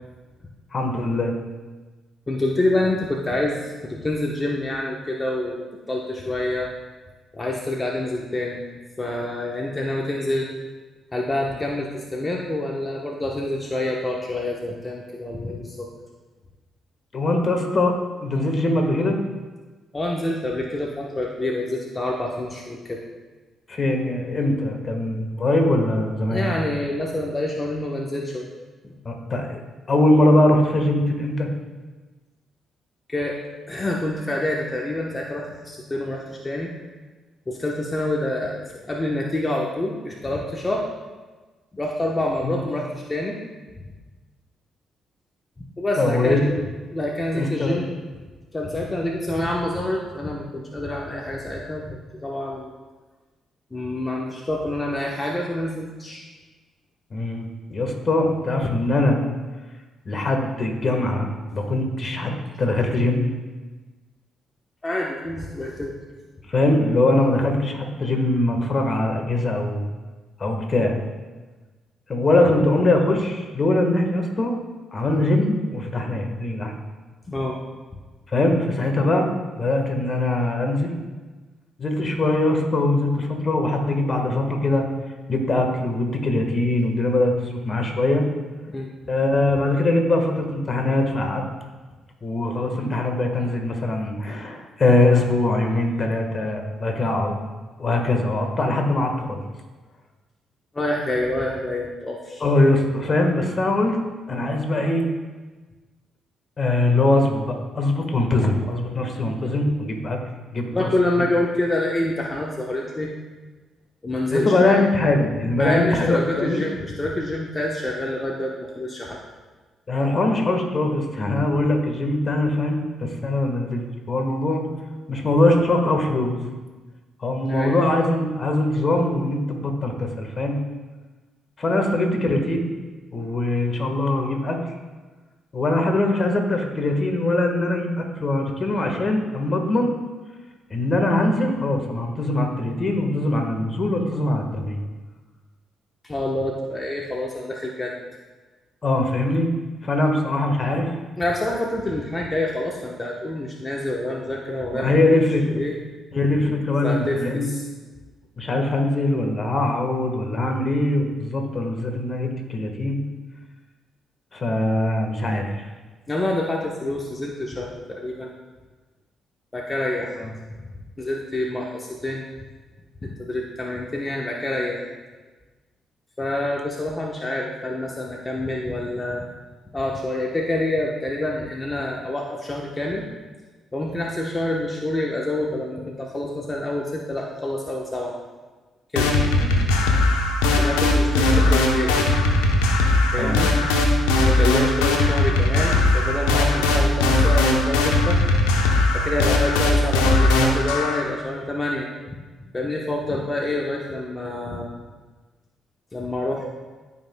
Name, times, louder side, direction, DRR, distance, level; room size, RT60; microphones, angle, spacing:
voice 1, 0.7-1.3 17.1-17.9 18.2-19.2 23.7-26.4 29.0-29.6 29.9-31.5 42.4-42.6 46.0-46.5 47.3-47.8 57.1-59.2 60.0-63.2 66.5-69.9 70.4-71.0 72.1-74.6 74.9-76.7 78.3-79.3 79.6-80.9 81.8-84.9 85.3-88.2 89.1-91.4 92.2-97.4 97.8-99.4 102.4-104.0 104.3-105.0 106.6-110.2 110.5-110.9 114.3-116.6 119.9-124.7 125.1-126.3 127.2-130.6 131.6-132.6 133.1-134.7 135.5-139.9 140.7-144.8 148.8-149.5 149.8-151.0 154.7-155.6 156.1-157.5 158.4-163.0 164.3-165.6 170.2-170.3 189.5-189.6 193.2-193.4, left 2 dB, 45° left, 3 dB, 1.6 m, -22 dB
voice 2, 2.3-6.7 7.3-8.6 9.0-10.5 11.1-15.9 19.9-23.0 26.3-28.5 28.8-28.9 33.1-33.3 33.7-36.7 37.5-40.9 41.7-43.4 45.8-46.4 46.9-47.9 48.5-52.7 53.7-56.2 64.8-65.9 77.3-77.6 88.7-88.9 100.7-102.4 110.7-113.1 114.0-114.8 115.6-119.2 127.5-127.7 146.0-147.9 151.2-155.2 155.5-155.8 156.8-157.6 166.1-168.3 169.5-170.2 171.0-172.2 173.0-174.8 176.2-179.3 179.7-183.1 183.7-188.1 188.9-189.2 190.6-192.0 193.1-193.5 194.3-198.2 198.9-201.9 202.4-204.7 205.9-206.4, left 1 dB, 25° left, -2 dB, 1.2 m, -27 dB
sound 1, 189.0-201.0, left 2 dB, 85° left, 0.9 m, -19 dB
14.5 x 5.7 x 2.3 m, 1.3 s
hypercardioid pair, 45°, 0 cm